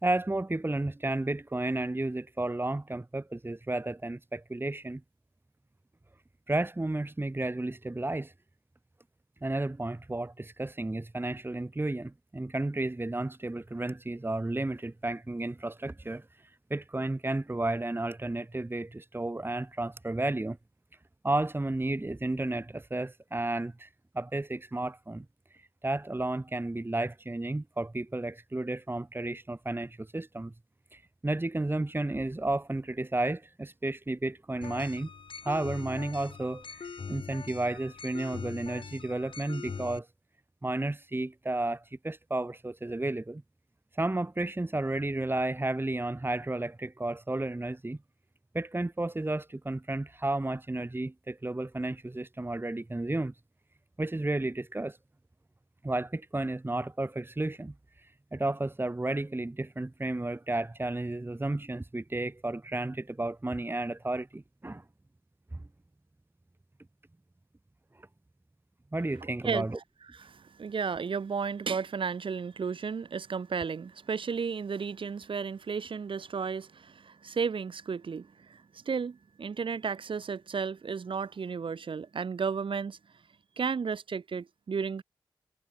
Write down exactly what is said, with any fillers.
As more people understand Bitcoin and use it for long term purposes rather than speculation, price movements may gradually stabilize. Another point worth discussing is financial inclusion. In countries with unstable currencies or limited banking infrastructure, Bitcoin can provide an alternative way to store and transfer value. All someone needs is internet access and a basic smartphone. That alone can be life changing for people excluded from traditional financial systems. Energy consumption is often criticized, especially Bitcoin mining. However, mining also incentivizes renewable energy development because miners seek the cheapest power sources available. Some operations already rely heavily on hydroelectric or solar energy. Bitcoin forces us to confront how much energy the global financial system already consumes, which is rarely discussed. While Bitcoin is not a perfect solution, it offers a radically different framework that challenges assumptions we take for granted about money and authority. What do you think about it? Yes. Yeah, your point about financial inclusion is compelling, especially in the regions where inflation destroys savings quickly. Still, internet access itself is not universal, and governments can restrict it during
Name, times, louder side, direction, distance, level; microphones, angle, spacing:
voice 1, 0.0-5.0 6.5-8.3 9.4-20.6 21.2-23.9 24.1-25.2 25.5-30.5 30.9-35.1 35.4-40.1 40.6-43.4 43.9-48.0 48.5-53.3 54.0-55.0 55.8-57.7 58.0-64.8 68.9-69.8, right 2 dB, 25° right, 2.7 m, -32 dB
sound 1, 34.6-40.0, left 5 dB, 75° left, 6.8 m, -42 dB
voice 2, 70.1-83.0 83.6-85.0, right 5 dB, 75° right, 3.6 m, -33 dB
cardioid pair, 55°, 9 cm